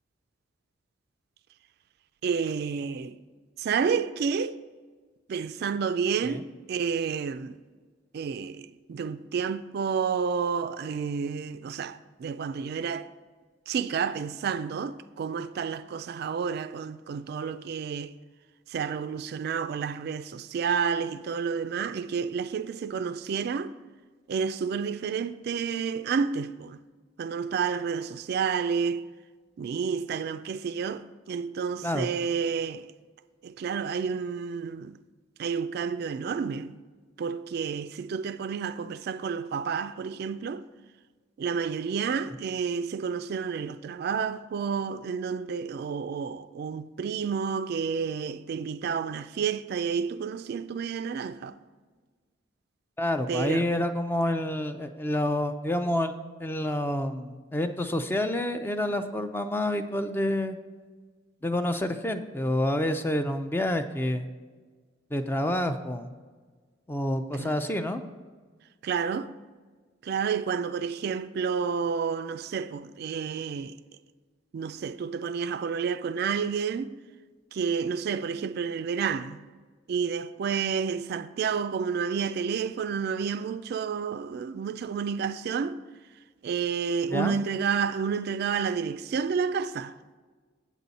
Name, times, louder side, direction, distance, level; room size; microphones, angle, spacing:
voice 1, 2.2-3.2 3.6-4.6 5.3-7.6 8.1-13.1 13.7-18.1 18.7-23.7 24.3-26.8 27.2-29.1 29.6-32.9 33.4-35.0 35.4-36.8 37.2-40.6 41.4-51.6 53.3-53.7 67.4-67.5 68.8-69.3 70.0-73.8 74.5-76.9 77.5-79.4 79.9-85.8 86.4-90.0, right 6 dB, 55° right, 0.3 m, -30 dB
voice 2, 53.0-56.1 56.4-60.6 61.4-64.3 65.1-66.1 66.9-68.0 87.1-87.4, left 1 dB, 10° left, 0.4 m, -28 dB
8.3 x 8.1 x 4.1 m
head